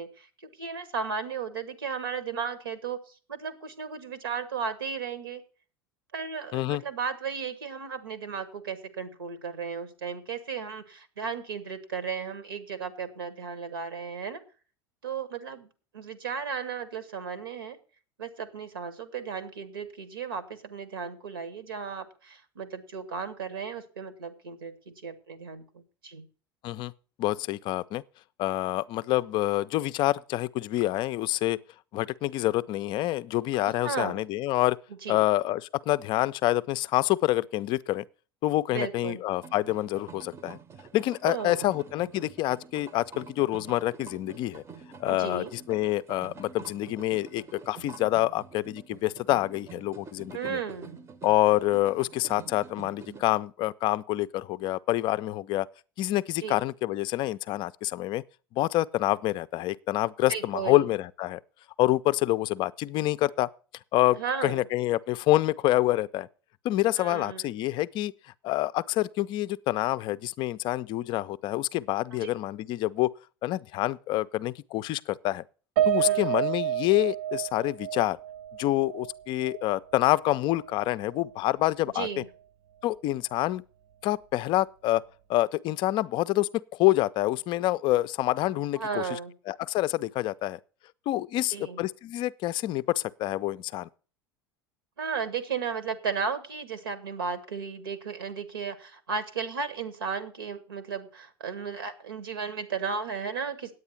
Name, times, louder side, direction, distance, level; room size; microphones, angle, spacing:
voice 1, 0.0-5.4 6.1-14.4 15.0-17.8 18.2-26.3 33.7-34.2 34.9-35.2 38.7-39.2 41.2-41.7 45.0-45.5 50.3-51.0 56.4-56.5 60.3-60.9 64.2-64.7 67.0-67.5 72.2-72.3 76.0-76.4 81.9-82.3 88.8-89.3 91.5-91.8 95.0-103.7, right 6 dB, 75° right, 1.3 m, -35 dB
voice 2, 6.5-6.8 26.6-26.9 27.2-28.0 28.4-31.6 31.9-34.8 35.1-38.0 38.4-40.6 40.9-44.6 45.0-50.6 51.2-55.7 56.0-58.2 58.6-61.4 61.8-63.5 63.9-66.3 66.6-68.1 68.4-73.1 73.4-75.4 75.9-78.2 78.6-82.2 82.8-83.6 84.0-85.0 85.3-86.5 86.8-89.0 89.5-90.6 91.1-93.9, left 16 dB, 40° left, 0.5 m, -27 dB
sound 1, 39.4-53.2, right 6 dB, 25° right, 0.8 m, -47 dB
Piano, 75.8-80.2 80.6-80.8 81.2-81.3, right 12 dB, 55° right, 0.5 m, -30 dB
9.6 x 8.8 x 5.7 m
figure-of-eight pair, 75°, 12 cm